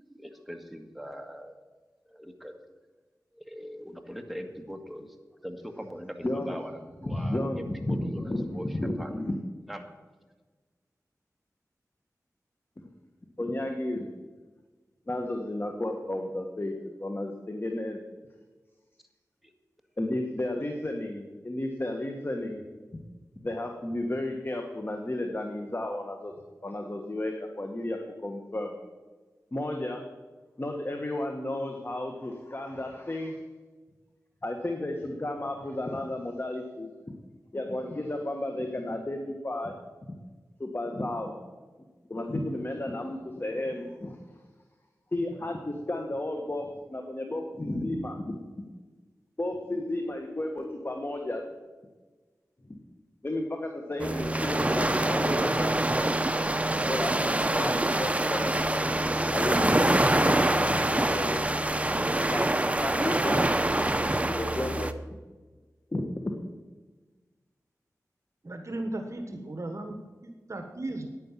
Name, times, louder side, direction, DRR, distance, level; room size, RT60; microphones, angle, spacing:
voice 1, 0.2-1.5 2.1-2.6 3.3-5.2 5.4-9.2 9.7-9.9 19.4-19.5, equal, ahead, 4 dB, 1.8 m, -41 dB
voice 2, 6.2-6.6 7.1-8.4 8.7-9.4 12.8-12.9 13.4-14.1 15.1-18.0 20.0-22.6 23.4-26.3 26.6-28.7 29.5-30.1 30.6-33.4 34.4-36.9 37.5-39.7 40.6-41.4 42.1-44.2 45.1-48.4 49.4-51.4 52.6-52.8 53.2-58.8 59.3-61.5 61.9-62.0 62.3-63.4 64.3-64.9 65.9-66.4, left 1 dB, 35° left, 3 dB, 1.6 m, -33 dB
sound 1, 54.0-64.9, right 1 dB, 20° right, 0.8 m, -25 dB
voice 3, 68.4-69.9 70.5-71.1, right 2 dB, 50° right, 5 dB, 1.4 m, -35 dB
9.9 x 9.8 x 7.4 m, 1.3 s
wide cardioid pair, 50°, 6 cm